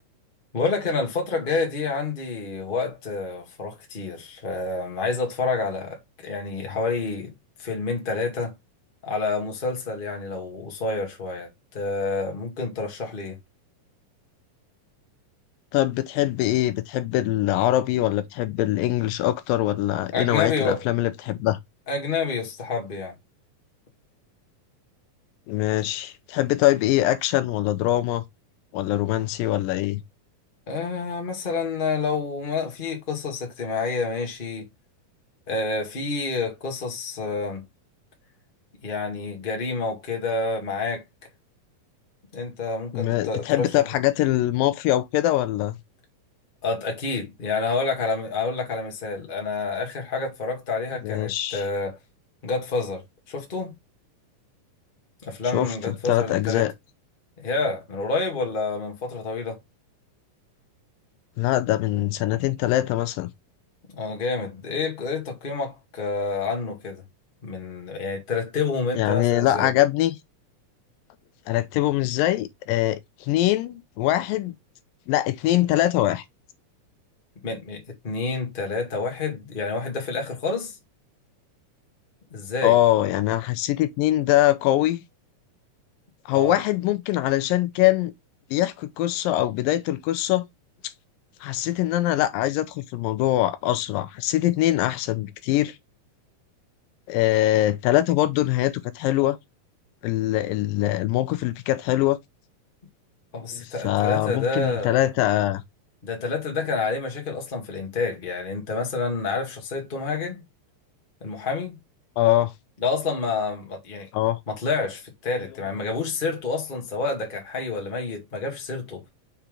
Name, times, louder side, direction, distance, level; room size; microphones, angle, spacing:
voice 1, 0.5-7.3 7.6-8.5 9.0-13.4 20.1-20.8 21.9-23.1 30.7-34.7 35.5-37.6 38.8-41.0 42.3-43.8 46.6-52.0 52.4-53.7 55.2-56.7 57.4-59.6 63.9-67.0 67.4-69.7 77.4-80.8 82.3-82.8 86.3-86.6 103.3-105.0 106.0-110.4 111.2-111.8 112.8-114.1 114.5-119.0, left 4 dB, 20° left, 1.5 m, -28 dB
voice 2, 15.7-21.6 25.5-28.2 28.7-30.0 42.9-45.8 51.0-51.6 55.5-56.7 61.4-63.3 69.0-70.2 71.5-74.6 75.1-76.2 82.6-85.0 86.3-88.1 88.5-90.5 90.8-90.9 91.4-95.8 97.1-99.4 100.0-102.2 103.5-105.6 112.2-112.5 114.1-114.4, left 14 dB, 80° left, 2.3 m, -23 dB
6.9 x 4.3 x 3.7 m
omnidirectional pair, 4.1 m